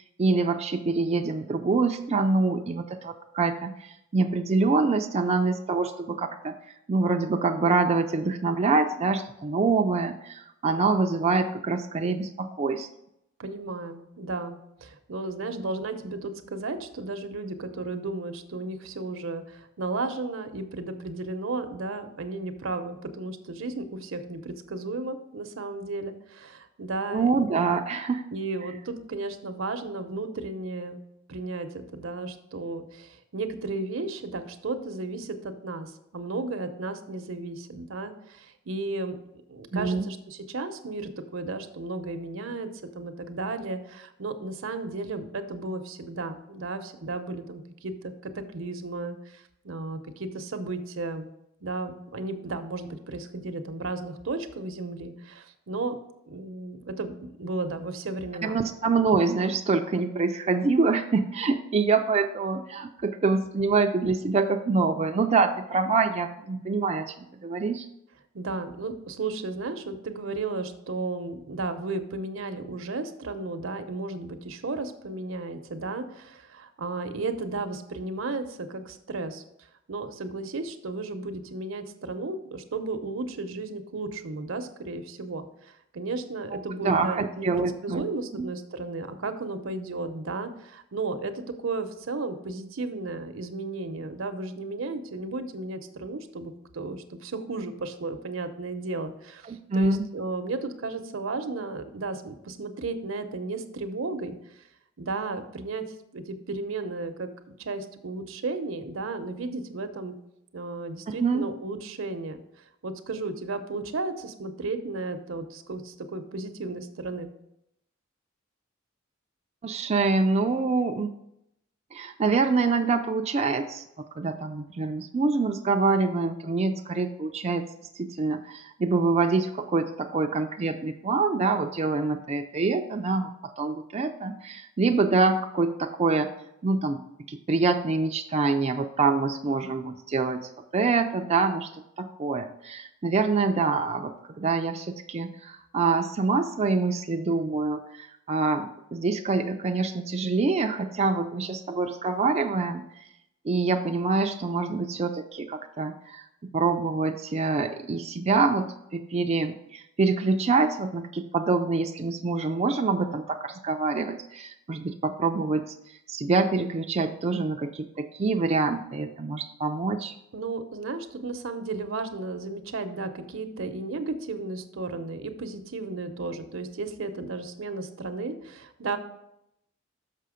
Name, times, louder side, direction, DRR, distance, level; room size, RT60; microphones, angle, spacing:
voice 1, 0.0-6.5 6.9-12.9 27.1-28.3 39.7-40.0 58.4-67.9 86.5-86.6 86.8-88.0 88.4-88.5 99.5-100.0 111.1-111.5 119.6-121.1 121.9-123.8 124.2-127.6 128.0-136.3 136.6-137.0 137.3-141.7 142.0-152.8 153.4-156.3 156.5-158.7 158.9-165.7 166.1-170.1, right 4 dB, 30° right, 4 dB, 0.4 m, -25 dB
voice 2, 13.4-27.3 28.3-31.0 31.3-39.1 39.5-42.7 42.9-51.3 51.6-56.0 56.3-57.1 57.4-58.6 68.3-79.4 79.9-87.5 87.8-104.6 105.0-105.9 106.1-107.3 107.6-110.2 110.5-112.4 112.8-117.3 170.3-179.0, right 3 dB, 75° right, 9 dB, 0.7 m, -34 dB
6.7 x 5.6 x 5.0 m, 0.81 s
head